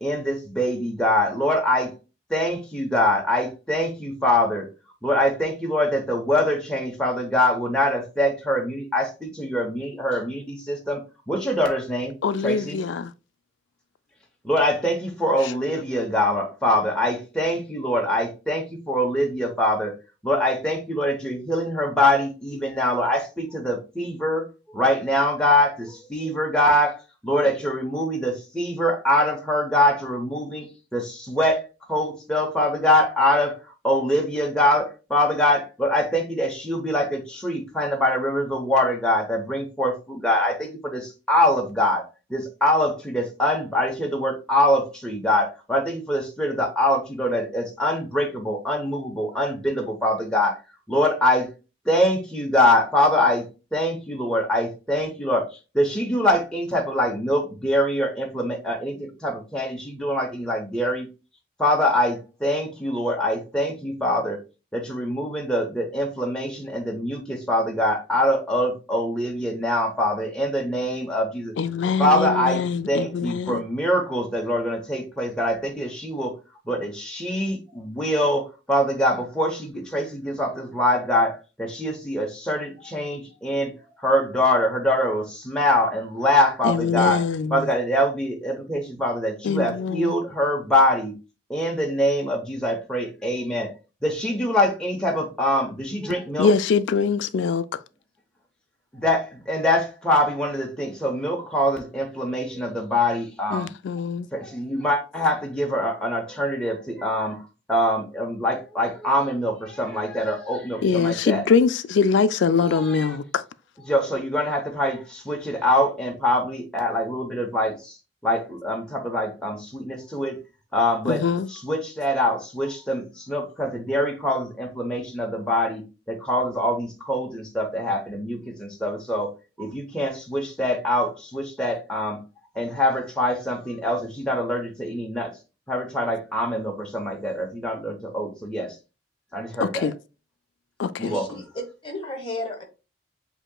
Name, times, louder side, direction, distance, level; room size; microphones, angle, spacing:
voice 1, 0.0-1.9 2.3-4.7 5.0-11.0 11.3-12.1 12.4-12.8 14.4-19.9 20.2-24.5 24.7-30.7 30.9-31.6 31.9-33.6 33.8-42.0 42.3-50.6 50.9-51.5 51.9-53.4 53.7-55.5 55.7-61.1 61.6-64.4 64.7-71.5 72.0-72.6 72.9-76.3 76.7-83.7 84.0-87.2 87.5-91.1 91.5-93.7 94.0-96.5 98.9-103.7 104.3-107.4 107.7-111.4 112.8-113.2 113.9-117.9 118.2-120.4 120.7-121.2 121.5-125.8 126.1-129.3 129.6-132.2 132.5-135.3 135.7-138.7 139.3-139.9 141.0-141.2, left 1 dB, 5° left, 0.8 m, -24 dB
voice 2, 12.2-13.1 15.4-15.5 71.6-73.6 86.6-87.7 89.4-90.2 96.4-97.8 103.5-104.3 110.8-113.4 121.0-121.5 139.6-139.9 140.8-141.1, left 5 dB, 85° left, 0.4 m, -23 dB
voice 3, 141.0-142.6, left 1 dB, 30° left, 1.1 m, -33 dB
7.5 x 2.8 x 2.3 m
head